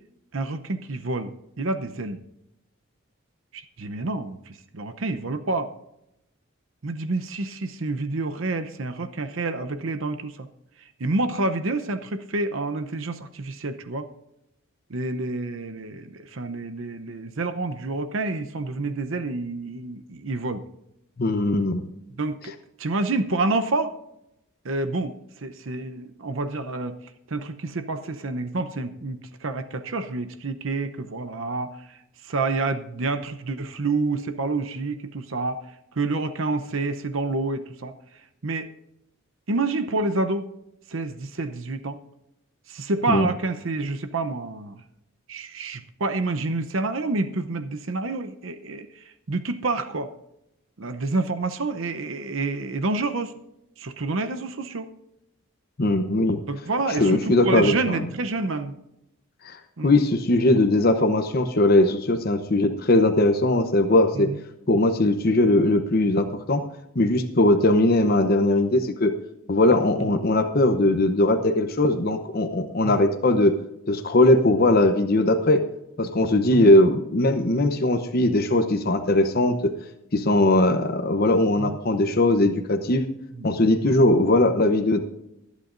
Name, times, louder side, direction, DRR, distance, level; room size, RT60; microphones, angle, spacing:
voice 1, 0.3-2.2 3.5-5.7 6.8-10.5 11.0-14.1 14.9-20.6 22.2-22.5 22.8-23.9 24.6-25.1 25.4-26.9 27.3-32.0 32.2-35.6 36.0-37.9 38.4-38.7 39.5-40.5 40.9-42.0 42.7-44.8 45.3-50.1 50.8-53.3 53.8-54.9 56.5-58.8 59.8-59.9 64.1-64.4 70.0-70.1 72.8-73.0 76.5-76.7 81.6-81.8 83.4-83.5 83.8-84.0, right 3 dB, 65° right, 9 dB, 0.8 m, -28 dB
voice 2, 21.2-21.9 43.1-43.3 55.8-56.4 57.0-58.0 59.4-64.3 64.7-66.6 66.9-69.1 69.5-73.5 73.9-75.6 76.0-79.7 80.1-83.0 83.4-85.0, left 1 dB, 45° left, 6 dB, 0.8 m, -20 dB
24.0 x 8.3 x 2.6 m, 0.86 s
head